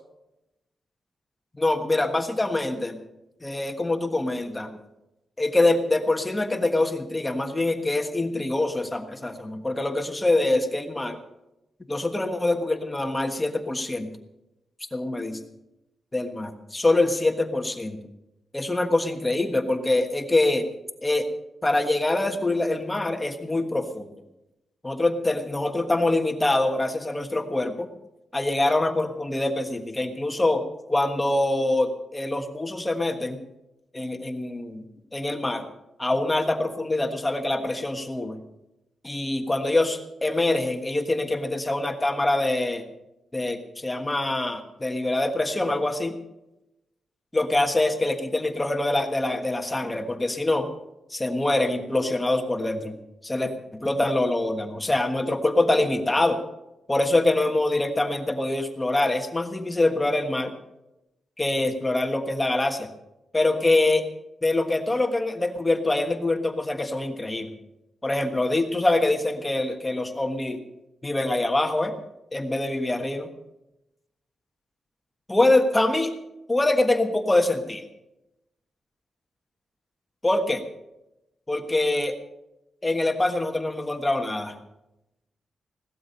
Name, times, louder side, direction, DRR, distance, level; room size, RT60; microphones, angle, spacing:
voice 1, 1.6-3.0 3.4-4.8 5.4-11.2 11.9-14.1 14.9-15.4 16.1-18.0 18.5-20.7 21.0-21.3 21.6-24.1 24.8-27.9 28.3-33.4 33.9-34.8 35.1-35.7 36.0-38.4 39.0-42.9 43.3-46.1 47.3-50.7 51.1-53.0 53.2-53.5 53.8-56.4 56.9-60.6 61.4-62.9 63.3-64.0 64.4-67.5 68.0-70.6 71.0-71.9 72.3-73.3 75.3-76.1 76.5-77.8 80.2-80.6 81.5-82.2 82.8-84.5, left 2 dB, 15° left, 6 dB, 1.4 m, -24 dB
17.0 x 12.5 x 5.3 m, 0.92 s
wide cardioid pair, 145°, 0 cm